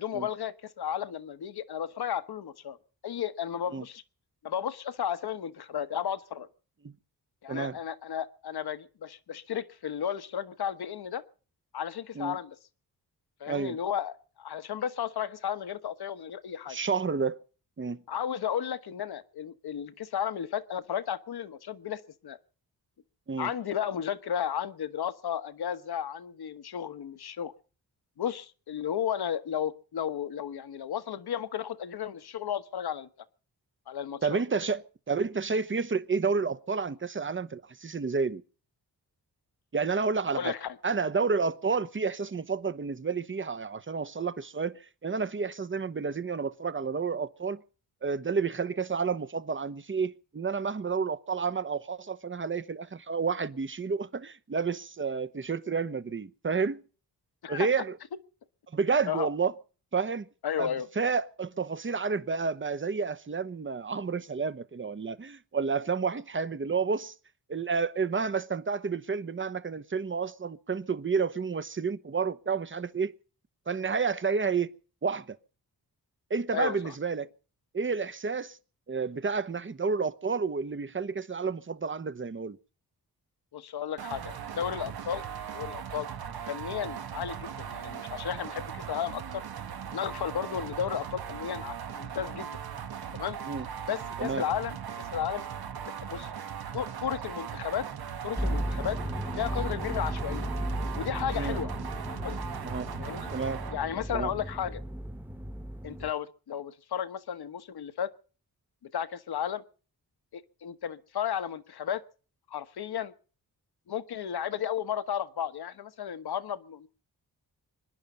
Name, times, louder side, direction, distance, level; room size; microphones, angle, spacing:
voice 1, 0.0-2.8 3.0-4.0 4.4-6.5 7.4-11.2 11.7-12.6 13.4-16.8 18.1-22.4 23.4-27.5 28.2-33.1 33.9-34.4 40.3-40.8 57.4-57.7 59.1-59.3 60.4-60.9 76.5-76.9 83.5-85.2 85.5-86.1 86.5-89.4 89.9-92.6 93.1-93.4 93.9-94.8 95.1-95.4 95.7-96.3 96.7-97.9 98.2-99.0 99.3-100.5 100.9-101.7 102.1-102.4 103.0-103.3 103.7-104.8 105.8-108.1 108.9-109.6 110.3-112.0 112.5-113.1 113.9-116.9, left 9 dB, 75° left, 1.2 m, -33 dB
voice 2, 13.5-13.8 16.7-17.4 17.8-18.0 23.3-23.5 34.2-38.4 39.7-40.5 40.8-47.6 48.0-56.8 57.5-58.0 58.7-59.5 59.9-60.3 60.6-67.1 67.5-73.1 73.7-74.8 75.0-75.4 76.3-77.3 77.7-78.6 78.9-82.6 93.5-93.7 94.2-94.4 101.3-101.6 102.7-102.9 103.3-103.6 104.1-104.4, right 5 dB, 30° right, 1.0 m, -30 dB
sound 1, 84.0-103.8, right 8 dB, 70° right, 1.3 m, -39 dB
sound 2, 98.4-106.1, equal, 5° right, 1.3 m, -35 dB
25.0 x 10.5 x 5.5 m
cardioid pair, 80°, 39 cm